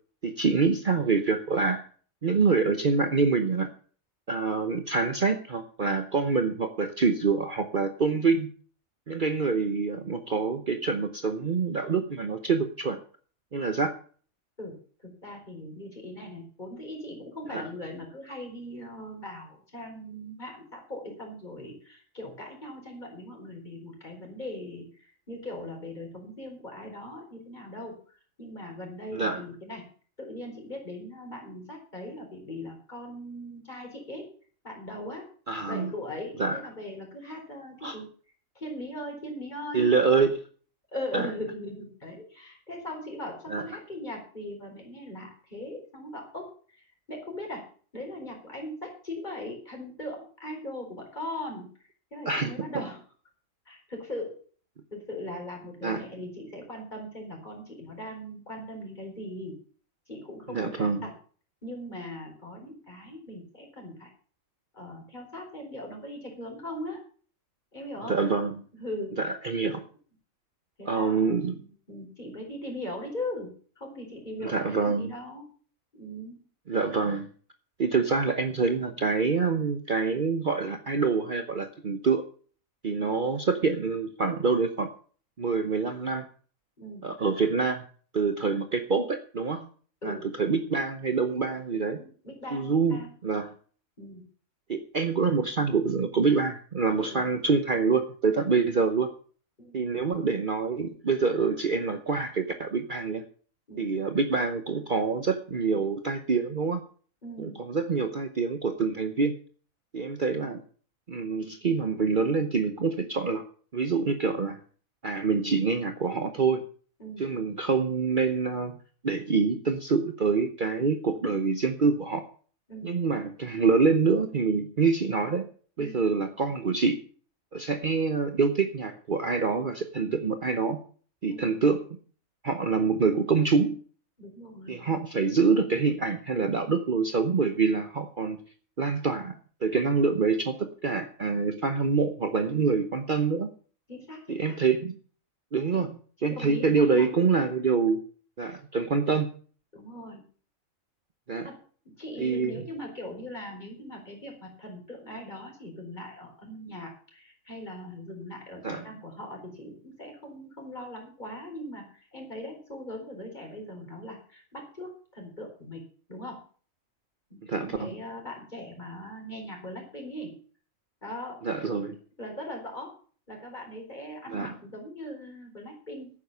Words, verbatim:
Thì chị nghĩ sao về việc là những người ở trên mạng như mình chẳng hạn, ờ, phán xét hoặc là comment hoặc là chửi rủa hoặc là tôn vinh những cái người ờ, mà có cái chuẩn mực sống đạo đức mà nó chưa được chuẩn như là Jack. Ừ, thực ra thì như chị này này, vốn dĩ chị cũng không phải là người mà cứ hay đi ờ, vào trang mạng xã hội xong rồi kiểu cãi nhau tranh luận với mọi người về một cái vấn đề như kiểu là về đời sống riêng của ai đó như thế nào đâu. Nhưng mà gần đây Dạ. thì thế này, tự nhiên chị biết đến ờ, bạn Jack đấy là vì vì là con trai chị ấy, bạn đầu á, À, bảy tuổi, thế là dạ. về là cứ hát ờ, cái gì thiên lý ơi thiên lý Thì ơi lệ đúng không. ơi. Ừ, ừ, Dạ. đấy. Thế xong chị bảo sao con Dạ. hát cái nhạc gì mà mẹ nghe lạ thế, xong nó bảo ơ mẹ không biết à, đấy là nhạc của anh Jack chín bảy, thần tượng idol của bọn con. Thế là chị mới bắt đầu thực sự thực sự là làm một người Dạ. mẹ thì chị sẽ quan tâm xem là con chị nó đang quan tâm đến cái gì, chị cũng không Dạ muốn áp vâng. đặt. Nhưng mà có những cái mình sẽ cần phải ờ, theo sát xem liệu nó có đi chệch hướng không á, em hiểu Dạ không. vâng. Ừ. Dạ em hiểu. Thế là Ờm, ừ, chị mới đi tìm hiểu đấy chứ, không thì chị tìm hiểu dạ chị có làm gì vâng. đâu. Ừ. Dạ vâng. Thì thực ra là em thấy là cái um, cái gọi là idol hay là gọi là thần tượng thì nó xuất hiện khoảng đâu đấy khoảng mười mười lăm năm Ừ. ở, ở Việt Nam, từ thời mà K-pop ấy đúng không? Là Ừ. từ thời Big Bang hay Đông Bang gì đấy. Big Bang, Big Suzu Bang. là, Ừ. thì em cũng là một fan của của Big Bang, là một Ừ. fan trung thành luôn tới tận bây giờ luôn. Ừ. Thì nếu mà để nói bây giờ chị em nói qua kể cả Big Bang nhé, Ừ. thì ờ, Big Bang cũng có rất nhiều tai tiếng đúng không? Ừ. Cũng có rất nhiều tai tiếng của từng thành viên. Thì em thấy là ừm, khi mà mình lớn lên thì mình cũng phải chọn lọc, ví dụ như kiểu là à mình chỉ nghe nhạc của họ thôi, Ừ. chứ mình không nên ờ, để ý tâm sự tới cái cuộc đời riêng tư của họ. Ừ. Nhưng mà càng lớn lên nữa thì mình như chị nói đấy, Ừ. bây giờ là con của chị sẽ ờ, yêu thích nhạc của ai đó và sẽ thần tượng một ai đó, Ừ. thì thần tượng họ là một người của công chúng, Đúng thì rồi. họ phải giữ được cái hình ảnh hay là đạo đức lối sống, bởi vì là họ còn lan tỏa tới cái năng lượng đấy cho tất cả à, fan hâm mộ hoặc là những người quan tâm nữa. Chính xác, Thì chính em xác. thấy đúng rồi, thì em Đồng thấy ý cái điều đấy hoàn cũng toàn. là cái điều dạ cần quan tâm. Đúng rồi. Dạ. Thật, chị Thì nếu như mà kiểu như là nếu như mà cái việc mà thần tượng ai đó chỉ dừng lại ở âm nhạc hay là dừng lại ở tài dạ. năng của họ thì chị cũng sẽ không không lo lắng quá. Nhưng mà em thấy đấy, xu hướng của giới trẻ bây giờ đó là bắt chước thần tượng của mình đúng không. Dạ Chị vâng. thấy ờ, bạn trẻ mà nghe nhạc Blackpink ấy đó Dạ rồi. là rất là rõ là các bạn ấy sẽ ăn mặc dạ giống như Blackpink.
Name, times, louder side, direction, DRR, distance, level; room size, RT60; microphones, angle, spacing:
voice 1, 0.2-1.8 2.2-3.7 4.3-8.5 9.1-13.0 13.5-13.9 17.5-17.6 29.1-29.4 35.5-35.9 36.4-36.6 37.8-38.0 39.7-40.4 41.1-41.3 43.5-43.7 52.3-52.5 55.8-56.0 60.5-61.1 68.1-68.6 69.2-69.8 70.8-71.6 74.4-75.1 76.7-77.3 77.8-82.2 82.8-84.9 85.4-86.3 87.0-87.9 88.1-89.7 90.0-92.0 92.5-93.5 94.7-99.1 99.7-103.2 103.8-106.8 107.4-109.3 109.9-110.6 111.1-113.4 113.7-114.6 115.0-116.6 117.2-118.8 119.0-122.3 122.8-125.5 125.8-127.0 127.5-130.8 131.2-131.8 132.4-133.8 134.7-138.4 138.8-139.3 139.6-143.5 144.3-144.9 145.5-145.9 146.2-148.0 148.4-149.3 151.3-151.5 152.2-152.6 158.6-158.8 167.4-168.0 171.4-172.0 174.3-174.6, right 4 dB, 40° right, 7 dB, 1.0 m, -26 dB
voice 2, 15.0-29.8 30.2-34.3 34.6-35.3 35.7-38.1 38.5-40.0 40.9-47.6 47.9-51.7 52.1-53.0 53.7-54.4 54.9-59.5 60.1-61.1 61.6-64.1 64.7-67.0 67.7-68.2 68.7-69.2 70.8-75.5 75.9-76.4 77.9-78.1 83.0-83.2 86.8-87.1 90.0-90.3 91.7-93.1 94.0-94.2 97.1-97.4 98.5-98.7 99.6-99.9 103.7-103.9 107.2-107.6 117.0-117.2 122.7-122.9 125.8-126.0 131.3-131.5 134.2-134.8 143.9-144.6 145.7-145.8 146.2-147.2 149.7-150.2 151.4-151.6 152.0-165.8 166.1-166.4 167.3-170.3 171.0-171.4 172.2-172.9 173.3-176.1, left 1 dB, 35° left, 0 dB, 4.8 m, -40 dB
11.0 x 9.4 x 6.8 m, 0.43 s
omnidirectional pair, 1.4 m